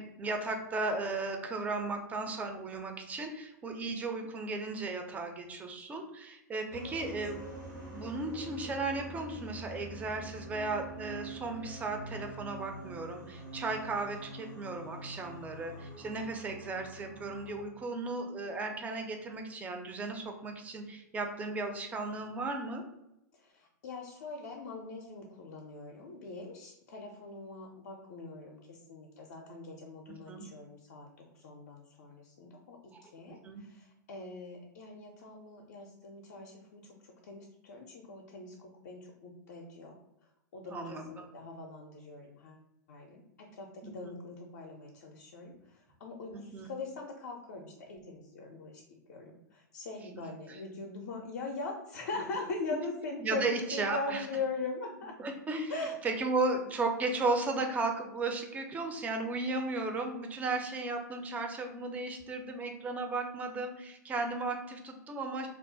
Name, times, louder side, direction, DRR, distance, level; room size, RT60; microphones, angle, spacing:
voice 1, 0.0-7.4 7.9-22.8 30.3-30.4 32.9-33.0 33.4-33.6 40.7-41.1 43.8-43.9 46.3-46.7 50.1-50.2 50.5-50.6 52.7-52.8 53.2-54.3 55.2-55.7 56.0-65.5, right 3 dB, 15° right, 4 dB, 0.4 m, -35 dB
sound 1, 6.7-17.7, right 2 dB, 80° right, 1.0 m, -45 dB
voice 2, 6.8-7.1 23.4-31.1 31.3-39.9 40.5-42.6 42.9-48.8 49.1-55.1 55.7-55.9, left 3 dB, 50° left, 0 dB, 0.4 m, -41 dB
2.3 x 2.1 x 3.6 m, 0.85 s
figure-of-eight pair, 100°, 10 cm